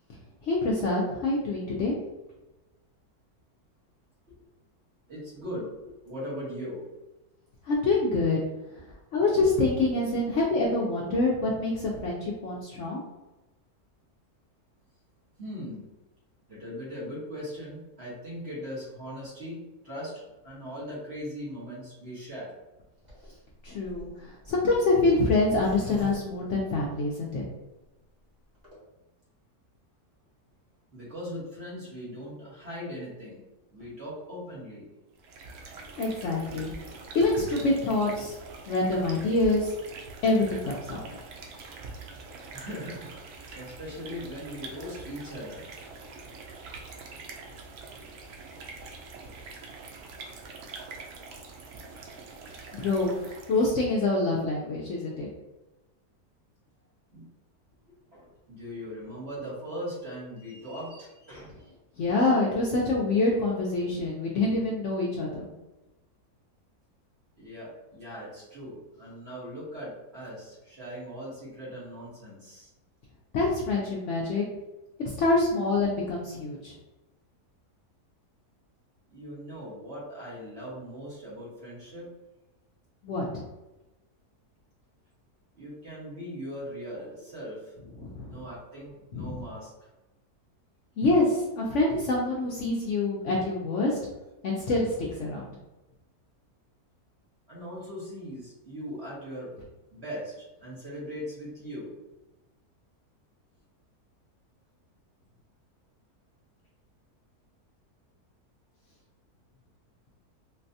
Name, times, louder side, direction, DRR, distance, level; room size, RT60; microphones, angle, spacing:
voice 1, 0.4-1.9 7.7-8.4 9.1-13.0 23.6-27.4 36.0-36.7 37.1-38.4 38.7-39.7 40.2-41.0 52.7-55.3 62.0-65.5 73.3-74.4 75.0-76.7 83.0-83.4 88.0-88.4 89.1-89.3 91.0-94.0 94.4-95.5, left 2 dB, 65° left, -3 dB, 0.8 m, -26 dB
voice 2, 5.1-5.6 6.0-6.8 15.4-15.8 16.5-19.6 19.8-22.5 30.9-33.4 33.7-34.8 36.5-36.6 42.5-43.1 43.5-45.7 57.1-57.3 57.8-61.6 67.4-72.7 79.1-82.1 85.5-87.7 88.3-89.9 97.5-99.5 99.9-101.9, equal, 45° right, -7 dB, 1.4 m, -39 dB
Zipper (clothing), 23.0-27.3 27.8-27.9 28.1-28.2 28.4-28.8, right 1 dB, 30° right, 1.5 m, -44 dB
sound 1, 35.1-53.8, right 3 dB, 75° right, 1.1 m, -44 dB
3.9 x 2.2 x 2.6 m, 1.0 s
omnidirectional pair, 1.6 m